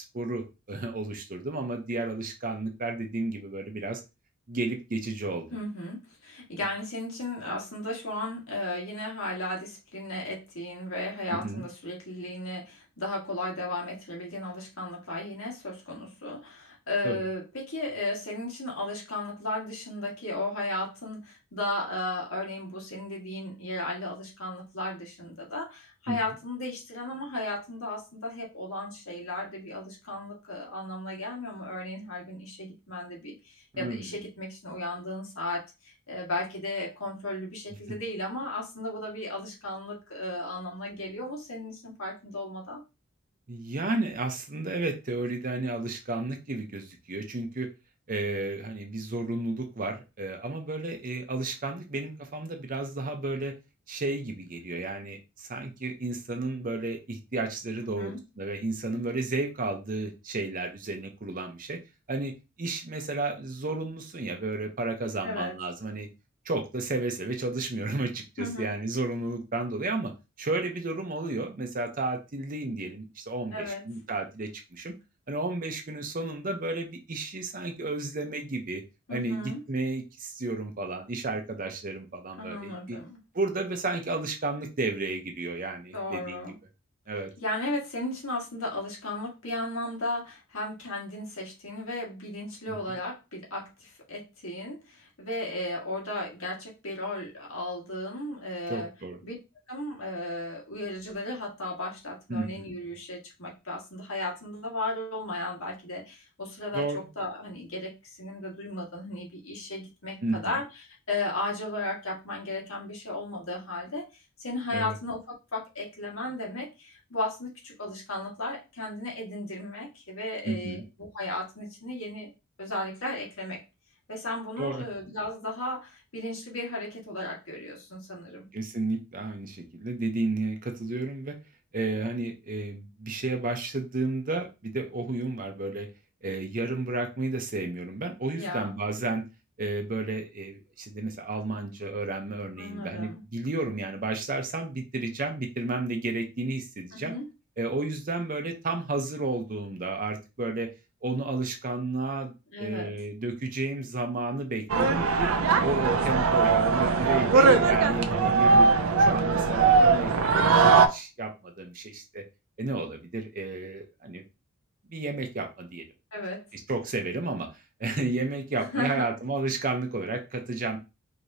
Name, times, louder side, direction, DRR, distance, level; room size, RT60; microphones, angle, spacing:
voice 1, 0.0-4.0 4.5-5.5 11.3-11.7 17.0-17.2 26.1-26.2 33.7-34.1 43.5-47.7 48.1-53.6 53.9-61.8 62.1-66.1 66.4-70.1 70.4-74.9 75.3-78.8 79.1-83.0 83.3-86.5 87.1-87.3 92.7-93.0 98.7-99.2 102.3-102.7 106.7-107.1 110.2-110.5 114.7-115.0 120.5-120.8 124.6-124.8 128.5-131.4 131.7-135.9 136.2-139.2 139.6-147.1 147.6-150.7 151.0-152.3 152.6-155.3 155.6-158.7 159.0-162.2 162.6-164.2 164.9-165.9 166.5-170.8, right 2 dB, 40° right, 5 dB, 0.7 m, -32 dB
voice 2, 5.5-42.8 57.8-58.2 65.2-65.6 68.4-68.7 73.5-73.8 79.1-79.6 82.4-83.2 85.9-86.6 87.4-98.9 99.2-99.3 99.7-122.3 122.6-123.6 124.1-128.5 138.4-138.7 142.6-143.2 146.9-147.3 152.5-153.0 166.1-166.5 168.6-169.1, left 1 dB, 75° left, -2 dB, 1.7 m, -35 dB
sound 1, 154.7-160.9, right 4 dB, 75° right, 0.5 m, -20 dB
4.8 x 2.9 x 2.7 m, 0.27 s
head